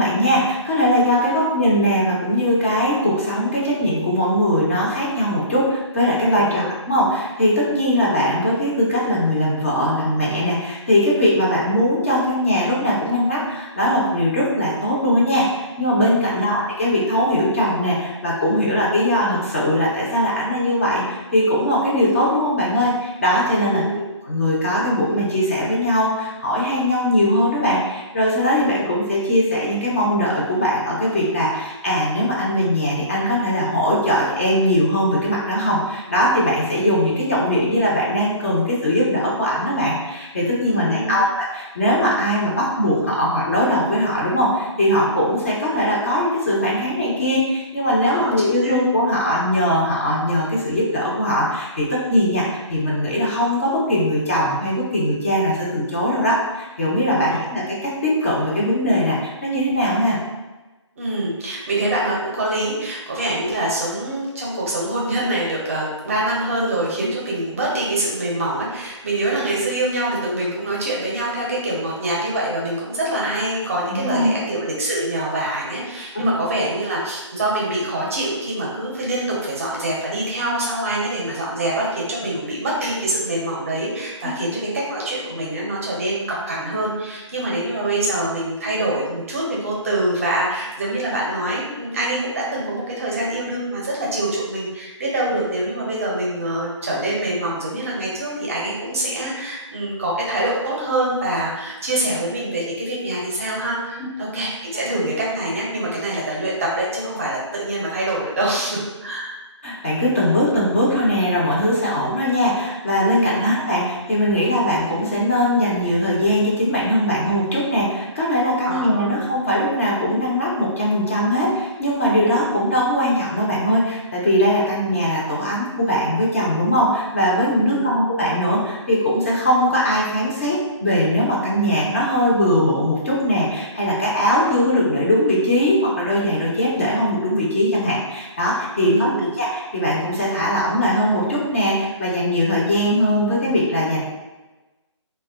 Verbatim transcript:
Vậy nha, có thể là do cái góc nhìn nè và cũng như cái cuộc sống, cái trách nhiệm của mỗi người nó khác nhau một chút, với lại cái vai trò, đúng hông? Thì tất nhiên là bạn với cái tư cách là người làm vợ, làm mẹ nè, thì cái việc mà bạn muốn cho căn nhà lúc nào cũng ngăn nắp đó là một điều rất là tốt luôn á nha. Nhưng mà bên cạnh đó thì cái việc thấu hiểu chồng nè, và cũng hiểu là lý do thật sự là tại sao là ảnh lại như vậy thì cũng là một cái điều tốt, đúng hông bạn ơi? Đó, cho nên là mọi người có cái buổi mà chia sẻ với nhau, hỏi han nhau nhiều hơn đó bạn. Rồi sau đó thì bạn cũng sẽ chia sẻ những cái mong đợi của bạn ở cái việc là, à, nếu mà anh về nhà thì anh có thể là hỗ trợ em nhiều hơn về cái mặt đó không? Đó, thì bạn sẽ dùng những cái giọng điệu như là bạn đang cần cái sự giúp đỡ của ảnh đó bạn. Thì tất nhiên là đàn ông mà, nếu mà ai mà bắt buộc họ hoặc đối đầu với họ, đúng hông? Thì họ cũng sẽ có thể là có những cái sự phản kháng này kia, nhưng mà nếu mà người yêu thương của họ nhờ họ, nhờ cái sự giúp đỡ của họ thì tất nhiên nha, thì mình nghĩ là không có bất kỳ người chồng hay bất kỳ người cha nào sẽ từ chối đâu đó. Thì hông biết là bạn thấy là cái cách tiếp cận về cái vấn đề nè, nó như thế nào ha? Ừm, mình thấy bạn nói cũng có lý. Có vẻ như là sống trong cuộc sống hôn nhân này được, ờ, ba năm hơn rồi khiến cho mình bớt đi cái sự mềm mỏng ấy. Mình nhớ là ngày xưa yêu nhau thì tụi mình cũng nói chuyện với nhau theo cái kiểu ngọt nhạt như vậy và mình cũng rất là hay có những cái Đúng lời rồi. lẽ, kiểu, lịch sự nhờ vả ảnh ấy. Nhưng mà có Ừm. vẻ như là do mình bị khó chịu khi mà cứ phải liên tục phải dọn dẹp và đi theo sau anh ấy để mà dọn dẹp á, khiến cho mình bị mất đi cái sự mềm mỏng đấy và khiến cho cái cách nói chuyện của mình á, nó trở nên cọc cằn hơn. Nhưng mà nếu như mà bây giờ mình thay đổi một chút về ngôn từ và giống như là bạn nói, anh ấy cũng đã từng có một cái thời gian yêu đương mà rất là chiều chuộng mình. Biết đâu được nếu như mà bây giờ mình, ờ, trở nên mềm mỏng giống như là ngày trước thì anh ấy cũng sẽ, ừm, có cái thái độ tốt hơn và chia sẻ với mình về những cái việc nhà thì sao ha? Ừm. Ô kê, mình sẽ thử cái cách này nhá, nhưng mà cái này là cần luyện tập đấy, chứ không phải là tự nhiên mà thay đổi được đâu. Bạn cứ từng bước, từng bước thôi nè, rồi mọi thứ sẽ ổn thôi nha. Và bên cạnh đó á bạn, thì mình nghĩ là bạn cũng sẽ nên dành nhiều thời gian cho chính bản thân bạn hơn một chút nè. Có thể là căn nhà Ờ. nó không phải lúc nào cũng ngăn nắp một trăm phần trăm hết, nhưng mà điều đó cũng đâu có quan trọng đâu bạn ơi. Tại vì đây là căn nhà là tổ ấm của bạn với chồng, đúng hông? Và với những đứa con của bạn nữa, thì cũng sẽ không có ai phán xét về nếu mà căn nhà nó hơi bừa bộn một chút nè, hay là cái áo chưa có được để đúng vị trí, hoặc là đôi giày, đôi dép để hông được đúng vị trí chẳng hạn. Đó, thì có thể nha, thì bạn cũng sẽ thả lỏng lại hơn một chút nè, và dành nhiều thời gian hơn với cái việc là dành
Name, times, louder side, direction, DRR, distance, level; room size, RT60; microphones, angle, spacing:
voice 1, 0.0-23.8 24.2-60.2 73.9-74.3 76.1-76.3 84.2-84.3 109.6-139.1 139.4-144.0, equal, 25° left, -5 dB, 0.4 m, -20 dB
voice 2, 6.3-6.7 16.2-16.5 23.6-24.1 40.7-41.2 48.1-48.3 48.6-48.7 57.2-57.4 61.0-109.3 113.2-113.4 118.6-119.3 127.7-128.0 138.8-139.3, right 1 dB, 30° right, -4 dB, 0.5 m, -25 dB
3.1 x 2.1 x 2.3 m, 1.1 s
figure-of-eight pair, 150°, 16 cm